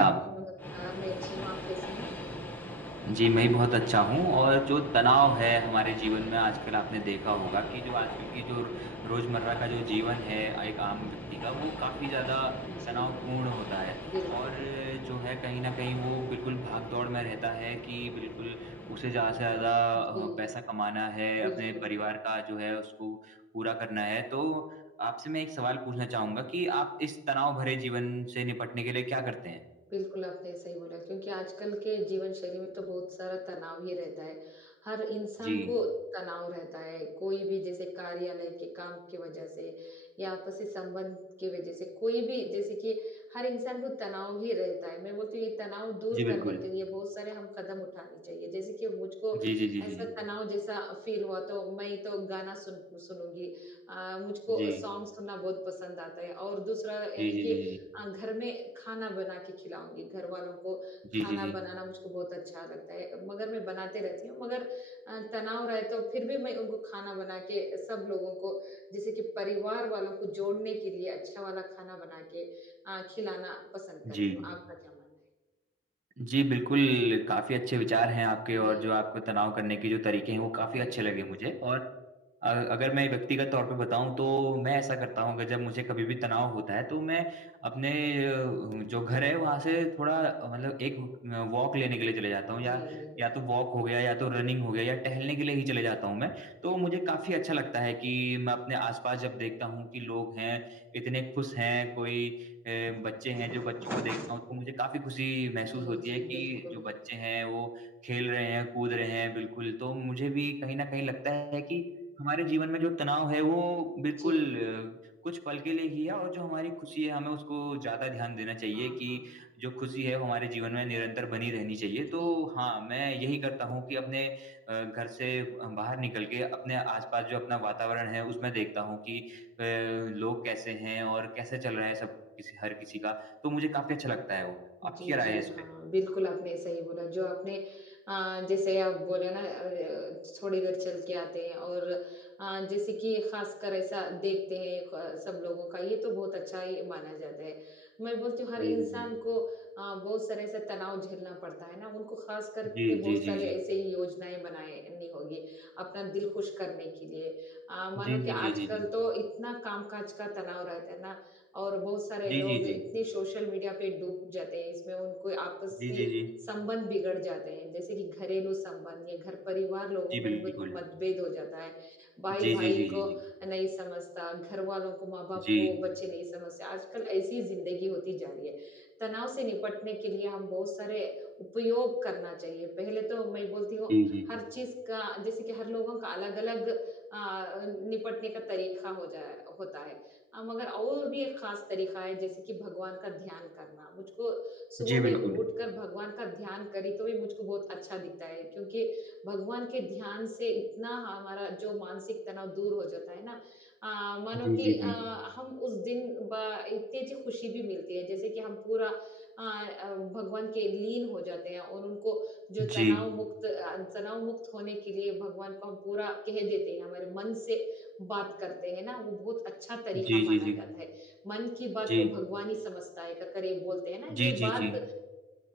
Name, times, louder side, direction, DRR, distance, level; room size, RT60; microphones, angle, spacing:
voice 1, 0.3-2.1 12.7-13.1 14.0-14.3 16.7-16.8 19.9-20.4 21.4-21.9 29.9-74.6 74.8-75.0 78.6-78.9 80.7-81.2 92.6-93.3 102.9-103.0 103.3-104.3 105.7-106.8 114.2-114.5 118.7-119.2 122.2-122.3 134.8-166.0 166.5-181.1 181.5-183.9 184.3-224.9, equal, 15° right, -1 dB, 1.6 m, -36 dB
Train, 0.6-19.7, left 1 dB, 10° left, 1.0 m, -41 dB
voice 2, 3.1-12.6 12.9-13.9 14.3-23.2 23.5-24.6 25.0-29.6 35.4-35.7 46.2-46.6 49.4-50.0 54.6-54.8 57.2-57.7 61.1-61.5 74.1-74.5 76.2-81.8 82.4-92.8 93.2-100.6 100.9-102.3 102.6-103.7 104.0-107.7 108.0-111.8 112.2-115.0 115.2-132.1 132.4-133.2 133.4-134.6 134.8-135.5 148.6-149.0 152.8-153.5 158.0-158.7 162.3-162.8 165.8-166.3 170.1-170.7 172.4-173.0 175.4-175.7 183.9-184.3 194.9-195.4 204.4-204.9 212.7-213.0 220.1-220.6 221.9-222.1 224.1-224.7, right 2 dB, 40° right, 8 dB, 0.7 m, -31 dB
9.8 x 9.7 x 2.9 m, 1.1 s
head